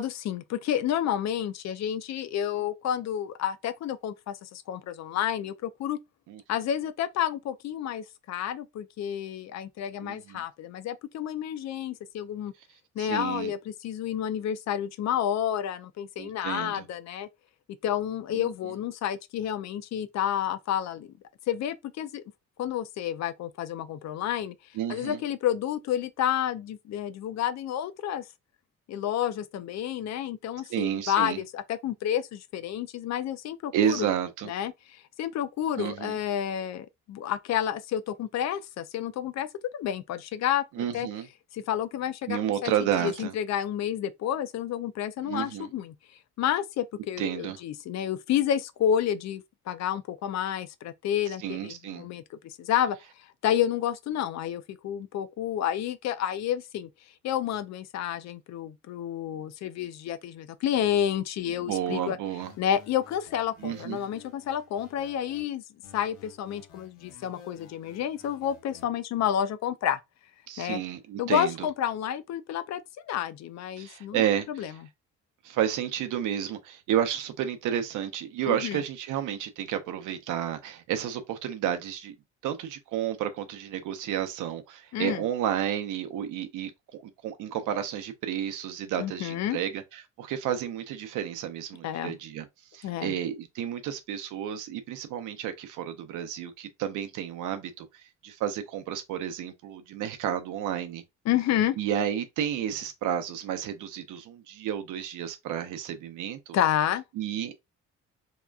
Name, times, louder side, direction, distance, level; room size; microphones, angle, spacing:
voice 1, 0.0-6.0 6.5-12.5 13.0-17.3 17.8-21.1 21.5-22.2 22.6-24.5 24.9-28.2 28.9-34.1 34.5-39.5 39.7-41.1 41.5-42.7 43.0-45.9 46.4-56.9 57.2-62.2 62.6-65.6 65.9-70.0 70.6-70.8 71.2-72.8 73.1-74.7 78.5-78.8 84.9-85.2 89.0-89.6 91.8-92.2 92.8-93.1 101.3-101.8 106.5-107.0, left 10 dB, 65° left, 0.4 m, -30 dB
voice 2, 10.0-10.4 13.0-13.5 16.2-16.8 18.3-18.5 24.7-25.2 30.7-31.4 33.7-34.5 35.8-36.2 40.8-41.3 42.3-43.3 45.2-45.7 47.2-47.6 51.4-52.1 61.7-62.5 63.6-64.0 70.5-71.7 73.8-74.8 75.4-82.1 82.4-92.5 92.7-97.9 98.2-101.0 101.8-106.6 107.1-107.5, right 10 dB, 85° right, 0.6 m, -31 dB
sound 1, 62.4-65.4 65.8-68.8, left 6 dB, 90° left, 0.9 m, -53 dB
2.8 x 2.2 x 2.4 m
cardioid pair, 90°, 30 cm